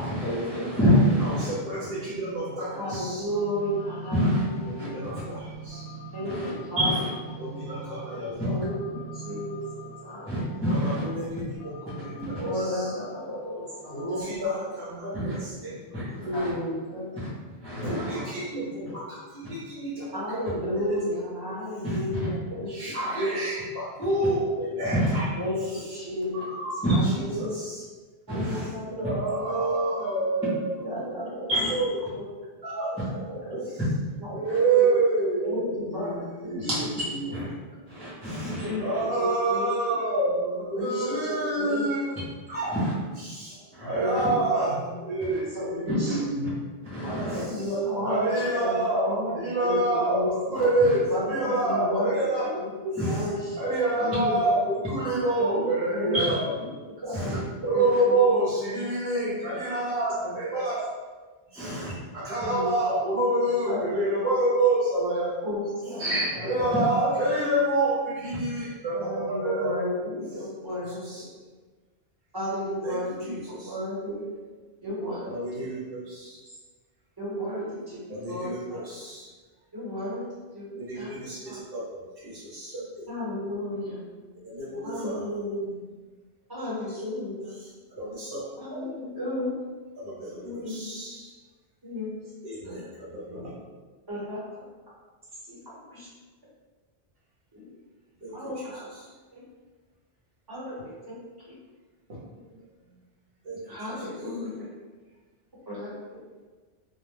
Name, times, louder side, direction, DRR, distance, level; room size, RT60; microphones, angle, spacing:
voice 1, 0.0-1.5 4.1-4.9 6.2-7.1 10.3-11.0 11.9-12.4 15.1-15.4 15.9-16.5 17.2-17.3 17.6-18.2 21.8-22.3 24.9-25.2 26.8-26.9 28.3-28.6 31.5-31.7 36.7-36.8 37.3-37.5 37.9-38.9 42.5-42.9 43.7-44.3 46.1-46.2 46.8-47.4 50.8-50.9 53.0-53.2 56.1-56.2 57.1-57.4 61.6-61.9 66.0-66.3, equal, 5° left, -10 dB, 0.5 m, -27 dB
voice 2, 1.2-3.3 4.8-5.9 7.4-8.7 10.6-12.9 13.9-16.6 17.7-20.4 20.7-21.1 22.7-25.9 26.3-26.8 27.0-27.9 28.3-28.6 29.0-31.2 31.7-32.0 32.6-32.9 33.5-33.8 34.3-37.3 38.2-42.8 43.2-46.5 47.3-47.7 48.0-52.5 53.0-53.1 53.5-56.5 57.1-57.3 57.6-60.9 61.5-65.4 66.4-69.8 70.9-71.3 72.8-73.7 75.2-76.4 78.1-79.3 80.8-83.1 84.4-85.2 86.9-87.0 87.6-88.4 90.0-91.3 92.4-93.5 98.2-98.6 98.9-99.1 102.1-102.2 103.4-103.6 104.0-104.1, right 2 dB, 65° right, -7 dB, 0.9 m, -28 dB
voice 3, 2.8-4.2 4.5-5.1 6.1-6.9 8.1-9.6 10.0-10.3 12.4-14.3 16.2-17.1 20.1-23.4 25.4-26.4 26.9-27.5 28.3-29.1 29.5-29.6 30.8-31.5 32.1-32.2 33.1-33.7 34.3-34.4 34.7-34.8 35.4-36.1 36.4-36.7 38.6-38.8 39.2-39.7 40.7-41.9 43.5-43.6 43.9-44.4 45.5-46.2 47.0-49.3 49.6-49.8 50.1-50.5 51.1-52.1 52.5-53.6 54.0-54.4 55.4-56.2 57.0-57.3 57.7-58.4 62.4-62.7 63.7-63.8 65.4-66.5 68.9-71.0 72.3-74.2 74.8-75.3 77.2-78.8 79.7-80.2 80.5-80.6 80.9-81.6 83.1-84.0 84.8-85.7 86.5-87.5 88.6-89.5 90.4-90.9 91.8-92.1 92.6-92.7 94.1-94.4 95.5-95.6 95.9-96.1 97.5-97.7 98.3-98.8 100.5-101.2 102.3-102.5 103.6-104.7 105.7-105.9, left 1 dB, 25° right, -8 dB, 0.9 m, -33 dB
sound 1, 3.3-17.1, right 3 dB, 65° left, 0.7 m, -44 dB
2.1 x 2.1 x 3.2 m, 1.4 s
omnidirectional pair, 1.1 m